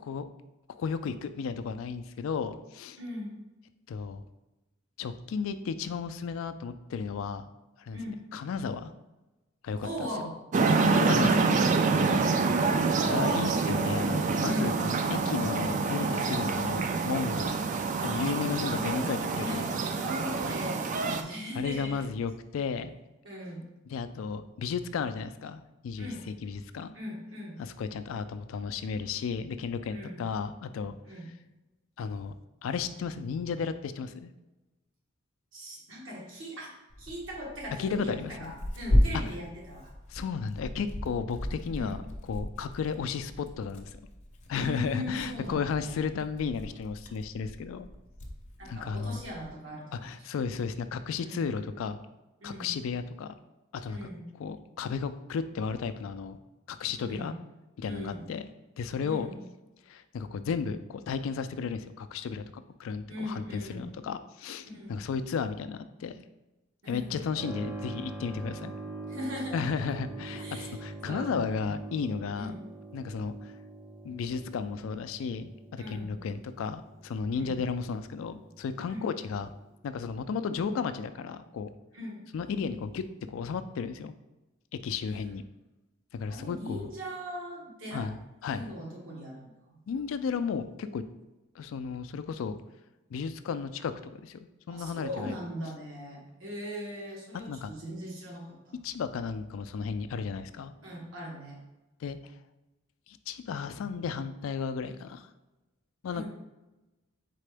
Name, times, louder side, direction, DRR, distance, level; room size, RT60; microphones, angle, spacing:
voice 1, 0.8-3.0 3.9-4.2 5.0-7.5 7.8-8.9 9.6-10.3 10.9-11.6 13.1-17.5 18.0-19.8 21.5-22.9 23.9-26.9 27.6-31.0 32.0-32.3 32.6-34.3 37.8-38.5 40.1-42.0 42.3-44.0 44.5-47.9 48.7-49.2 49.9-52.0 52.4-53.3 53.7-54.1 54.4-56.4 56.7-57.3 57.8-58.5 58.8-59.3 59.9-66.2 66.9-68.7 69.5-72.6 72.9-73.5 74.0-79.5 79.8-81.7 82.3-84.1 84.7-85.4 86.1-86.9 87.9-88.7 89.9-91.0 91.6-92.6 93.1-95.3 97.5-97.7 98.8-100.7 102.0-102.3 103.1-105.3 106.0-106.2, left 5 dB, 75° left, 11 dB, 0.3 m, -34 dB
voice 2, 3.0-3.4 7.9-8.2 9.8-10.3 10.7-12.8 14.4-14.9 18.5-22.1 23.2-23.7 26.0-26.2 26.9-27.6 29.9-30.2 31.0-31.3 35.5-39.9 41.8-41.9 44.6-46.0 48.6-49.8 51.2-51.5 52.4-52.8 53.9-54.3 57.0-57.4 57.8-58.2 59.0-59.4 63.1-63.9 64.6-65.0 66.8-67.1 69.1-69.9 70.3-71.7 72.3-72.6 75.8-76.1 77.4-77.6 78.9-79.1 81.9-82.2 86.3-88.1 88.5-89.8 94.7-98.8 100.8-101.6 106.1-106.2, equal, 70° right, -3 dB, 1.3 m, -39 dB
sound 1, 10.5-21.2, right 4 dB, 40° right, 0.3 m, -27 dB
Tearing, 36.9-49.5, left 1 dB, 35° left, 0.6 m, -35 dB
Keyboard (musical), 67.3-79.8, right 2 dB, 5° right, 0.6 m, -44 dB
4.2 x 3.7 x 3.4 m, 1.0 s
head